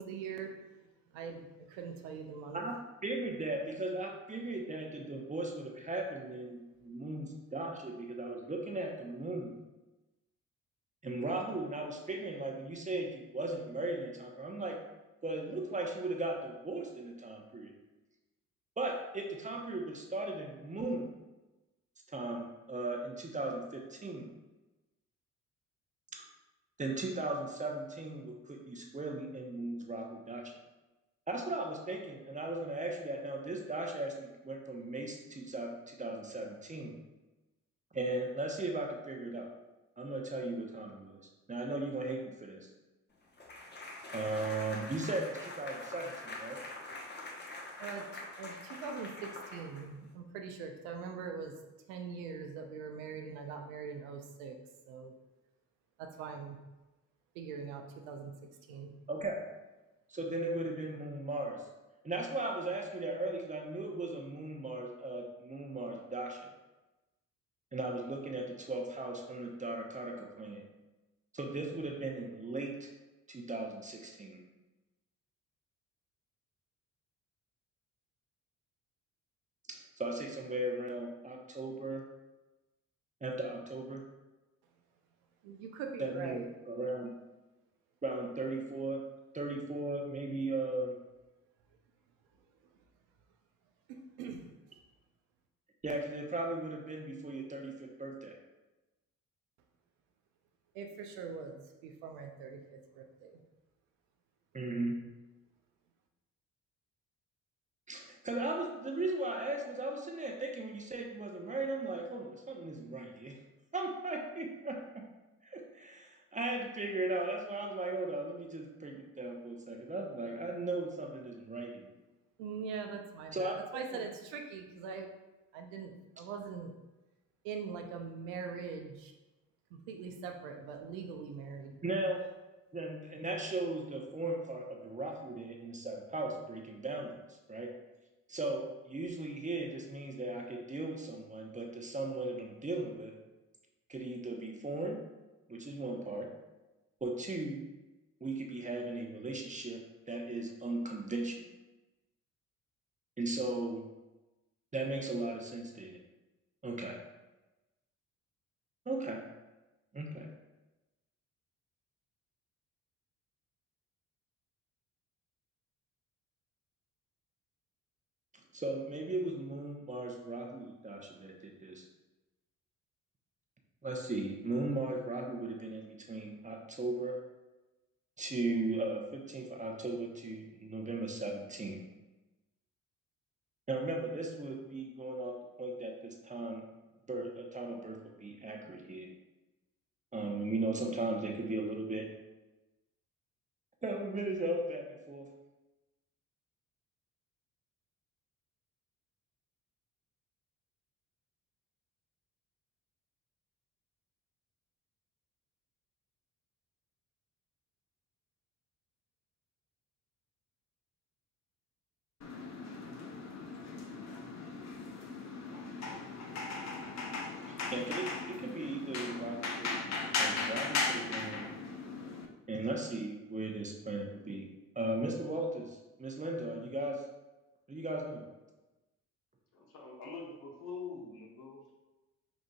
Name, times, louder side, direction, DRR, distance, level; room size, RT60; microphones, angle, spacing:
voice 1, 0.0-2.6 47.8-51.5 51.9-54.6 54.9-55.1 56.0-56.6 57.3-58.9 85.4-86.5 93.9-94.5 100.7-103.4 122.4-125.1 125.5-126.7 127.4-129.1 129.7-131.8, right 6 dB, 70° right, 4 dB, 0.7 m, -43 dB
voice 2, 3.0-9.5 11.0-14.8 15.2-17.7 18.8-21.1 22.1-24.3 26.8-30.5 31.3-37.0 37.9-39.5 40.0-41.2 41.5-42.6 44.1-46.6 59.1-59.5 60.1-61.6 62.0-66.5 67.7-70.7 71.3-72.9 73.3-74.4 79.7-82.0 83.2-84.0 86.0-87.1 88.0-89.0 89.3-91.0 95.8-98.4 104.5-105.0 107.9-113.3 113.7-115.1 115.4-121.9 123.3-124.0 131.8-132.2 132.7-137.7 138.3-143.1 143.9-145.0 145.5-146.3 147.0-147.6 148.2-151.5 153.2-153.9 154.7-156.0 156.6-157.0 158.9-159.2 159.9-160.3 168.5-171.9 173.8-177.2 178.2-181.8 183.7-186.7 187.1-189.1 190.1-192.1 193.8-195.3 217.5-221.6 222.5-224.5 224.8-227.0 227.7-228.2, right 2 dB, 20° right, 1 dB, 0.9 m, -37 dB
sound 1, 43.4-50.1, left 2 dB, 25° left, 1.1 m, -45 dB
sound 2, 212.2-222.3, left 3 dB, 40° left, 0.8 m, -38 dB
voice 3, 229.7-231.6, left 4 dB, 60° left, -2 dB, 1.2 m, -44 dB
4.9 x 4.0 x 2.4 m, 1.1 s
hypercardioid pair, 50°, 41 cm